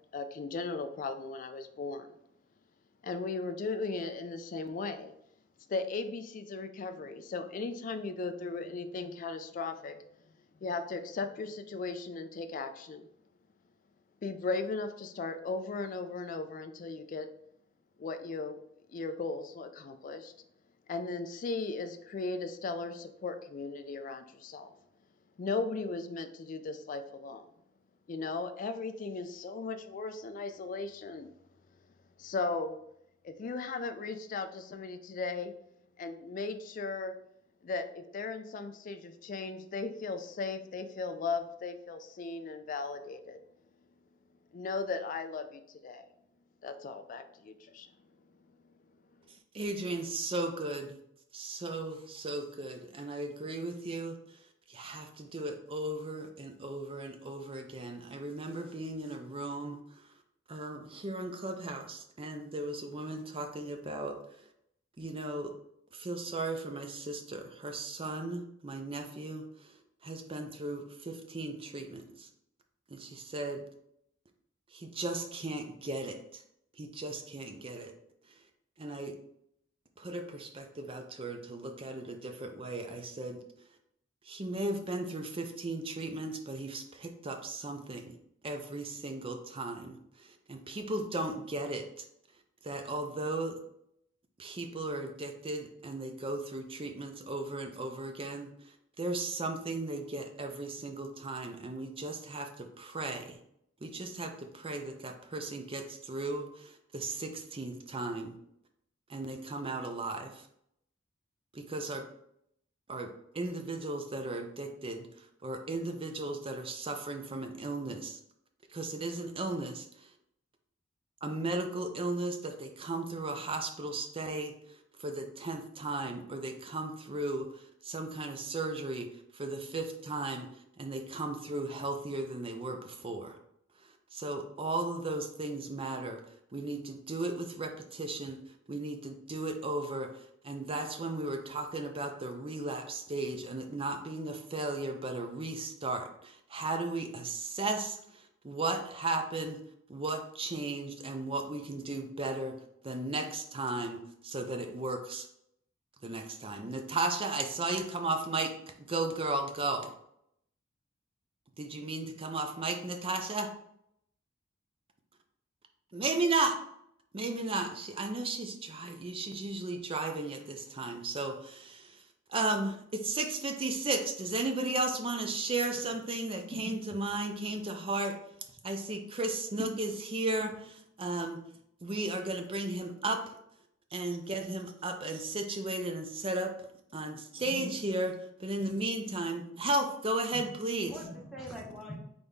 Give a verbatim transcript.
a congenital problem when I was born. And we were doing it in the same way. It's the A B Cs of recovery. So anytime you go through anything catastrophic, you have to accept your situation and take action. Be brave enough to start over and over and over until you get what you, your goals accomplished. And then C is create a stellar support community around yourself. Nobody was meant to do this life alone. You know, everything is so much worse in isolation. So if you haven't reached out to somebody today and made sure that if they're in some stage of change, they feel safe, they feel loved, they feel seen and validated, know that I love you today. That's all. Back to you, Tricia. Adrienne, so good. So, so good. And I agree with you. You have to do it over and over and over again. I remember being in a room um, here on Clubhouse, and there was a woman talking about, you know, feel sorry for my sister. Her son, my nephew, has been through fifteen treatments. And she said, he just can't get it. He just can't get it. And I put a perspective out to her to look at it a different way. I said, he may have been through fifteen treatments, but he's picked up something every single time. And people don't get it, that although people are addicted and they go through treatments over and over again, there's something they get every single time. And we just have to pray. We just have to pray that that person gets through the sixteenth time and they come out alive. Because our, our individuals that are addicted or individuals that are suffering from an illness, because it is an illness, a medical illness that they come through a hospital stay for the tenth time, or they come through some kind of surgery for the fifth time and they come through healthier than they were before. So all of those things matter. We need to do it with repetition. We need to do it over. And that's when we were talking about the relapse stage and it not being a failure, but a restart. How do we assess what happened, what changed, and what we can do better the next time so that it works the next time? Natasha, I saw you come off mic. Go, girl, go. Did you mean to come off mic, Natasha? Maybe not. Maybe not. She, I know she's driving. She's usually driving at this time. So um, it's six fifty-six. Does anybody else want to share something that came to mind, came to heart? I see Chris Snook is here. Um, we are going to bring him up and get him up and situated and set up on stage here. But in the meantime, Health, go ahead, please.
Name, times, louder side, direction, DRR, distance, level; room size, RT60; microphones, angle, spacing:
voice 1, 0.1-2.1 3.0-5.1 5.7-9.9 10.6-13.1 14.2-17.3 18.0-18.6 18.9-20.3 20.9-24.7 25.4-27.4 28.1-31.3 32.2-32.8 33.2-35.5 36.0-37.1 37.6-43.4 44.5-46.1 46.6-47.9, left 3 dB, 45° left, 8 dB, 0.3 m, -37 dB
voice 2, 49.5-51.0 51.3-54.2 54.7-59.8 60.5-64.2 65.0-65.5 65.9-69.7 70.0-72.3 72.9-73.6 74.7-76.4 76.8-77.9 78.8-79.1 80.0-83.4 84.3-88.1 88.4-92.0 92.6-93.6 94.4-98.5 99.0-103.4 103.8-108.4 109.1-110.5 111.5-112.0 112.9-118.2 118.7-120.1 121.2-124.5 125.0-129.1 129.3-130.5 130.8-133.4 133.8-136.2 136.5-138.4 138.7-149.6 149.9-152.6 152.8-155.3 156.0-158.5 158.9-159.9 161.6-163.5 165.9-166.6 167.1-172.0 172.3-178.2 178.6-181.4 181.8-183.4 183.9-186.5 186.9-191.0, right 2 dB, 30° right, 6 dB, 0.5 m, -35 dB
voice 3, 190.9-192.0, equal, 5° right, -2 dB, 1.0 m, -41 dB
4.0 x 3.4 x 3.5 m, 0.74 s
head